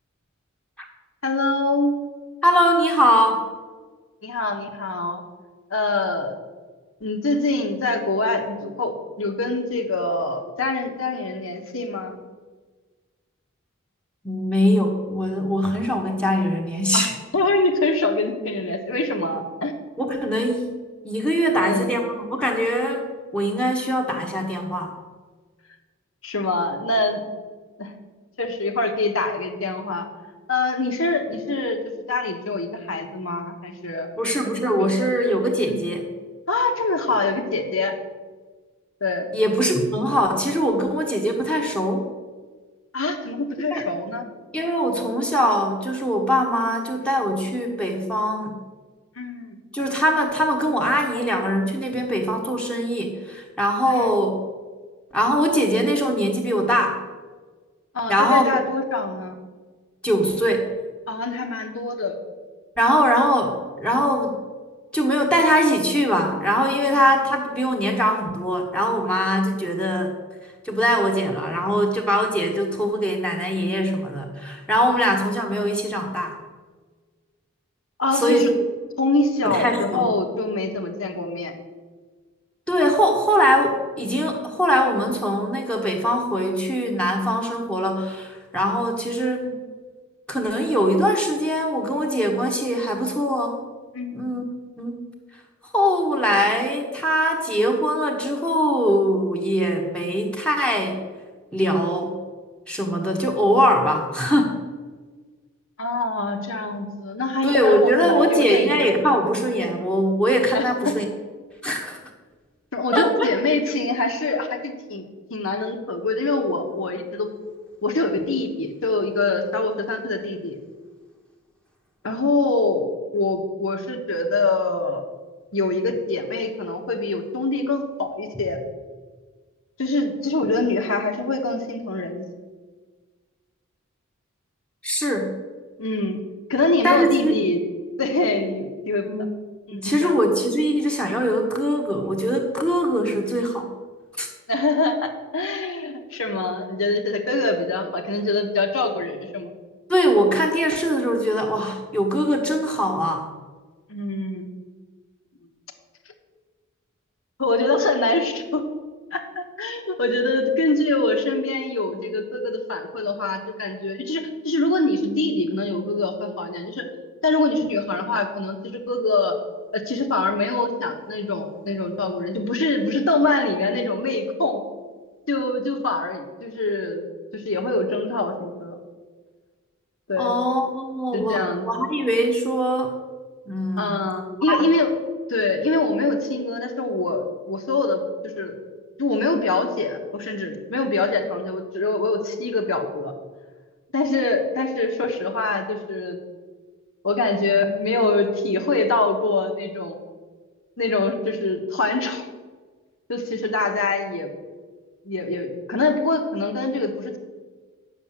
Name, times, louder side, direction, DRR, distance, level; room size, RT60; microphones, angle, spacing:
voice 1, 1.2-1.9 4.2-5.2 5.7-6.3 7.0-12.2 16.9-17.1 17.3-19.7 21.6-21.9 26.2-27.2 27.8-27.9 28.4-30.1 30.5-31.8 32.1-34.1 34.8-34.9 35.7-35.8 36.5-37.9 39.0-39.3 42.9-44.2 49.2-49.6 51.1-51.2 53.9-54.1 57.9-59.4 61.1-62.2 66.8-67.0 78.0-78.5 79.0-81.5 93.9-94.3 105.8-108.8 109.0-109.2 110.5-110.9 112.7-115.0 115.3-117.3 117.8-120.6 122.0-122.8 123.1-125.0 125.5-128.6 129.8-132.2 135.8-136.2 136.5-137.6 138.0-139.1 139.7-140.1 144.5-149.5 153.9-154.5 157.4-158.6 159.1-166.8 167.2-169.3 169.7-174.6 175.3-177.0 177.3-178.8 180.1-180.3 181.1-181.9 183.8-184.9 185.3-188.6 189.0-193.1 193.9-196.2 197.0-200.0 200.8-202.3 203.1-204.3 205.0-207.2, left 3 dB, 70° left, 5 dB, 1.4 m, -24 dB
voice 2, 2.4-3.4 14.2-17.1 20.0-20.7 21.0-23.1 23.3-24.9 34.2-36.1 39.3-42.0 43.7-43.8 44.5-48.6 49.7-54.3 55.1-57.0 58.1-58.5 60.0-60.7 62.8-64.4 64.9-70.1 70.6-76.4 78.1-78.6 79.4-80.1 82.7-89.4 90.3-93.6 94.1-94.4 94.8-95.0 95.7-101.0 101.5-102.2 102.7-104.6 107.4-111.1 111.6-112.0 112.9-113.3 134.8-135.3 136.8-137.3 139.0-139.3 139.7-143.7 144.2-144.3 149.9-153.3 180.2-183.0 183.5-184.0 184.5-184.6, equal, 5° left, 0 dB, 1.3 m, -22 dB
9.3 x 7.1 x 7.4 m, 1.4 s
head